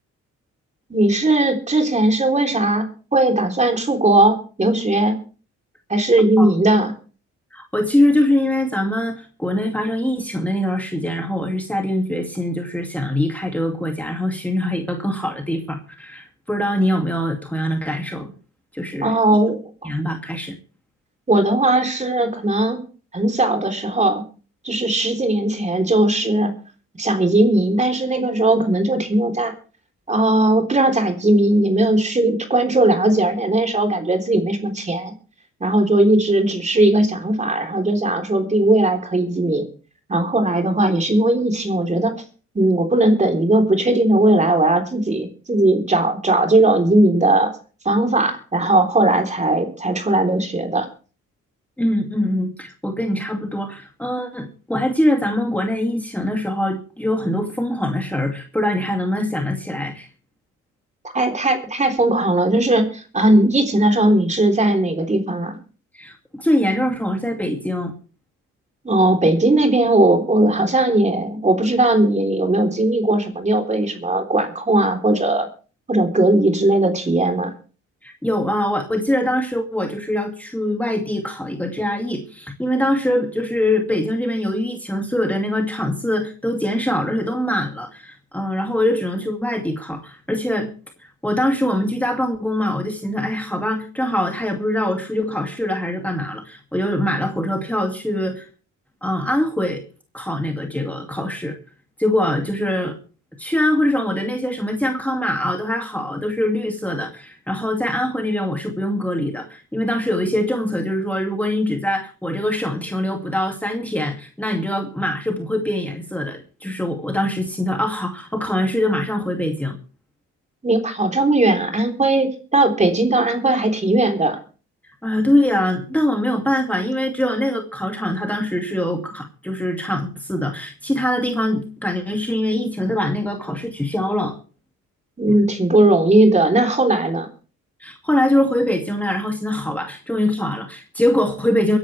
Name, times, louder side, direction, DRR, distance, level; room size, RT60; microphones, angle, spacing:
voice 1, 0.9-2.9 3.1-5.1 5.9-6.9 19.0-19.9 21.3-22.8 23.1-24.2 24.6-26.5 27.0-29.5 30.1-35.1 35.6-39.7 40.1-42.1 42.6-47.5 47.9-50.9 61.1-65.6 68.8-75.5 75.9-77.5 120.6-124.4 135.2-137.3, right 2 dB, 25° right, 5 dB, 3.6 m, -18 dB
voice 2, 7.5-18.3 18.7-19.2 19.8-20.6 51.8-60.1 65.9-67.9 78.0-90.7 91.0-98.5 99.0-99.8 100.1-101.6 102.0-102.9 103.4-119.8 125.0-134.4 137.8-141.8, left 1 dB, 5° left, 2 dB, 2.5 m, -23 dB
23.5 x 11.0 x 3.4 m, 0.38 s
cardioid pair, 90°, 30 cm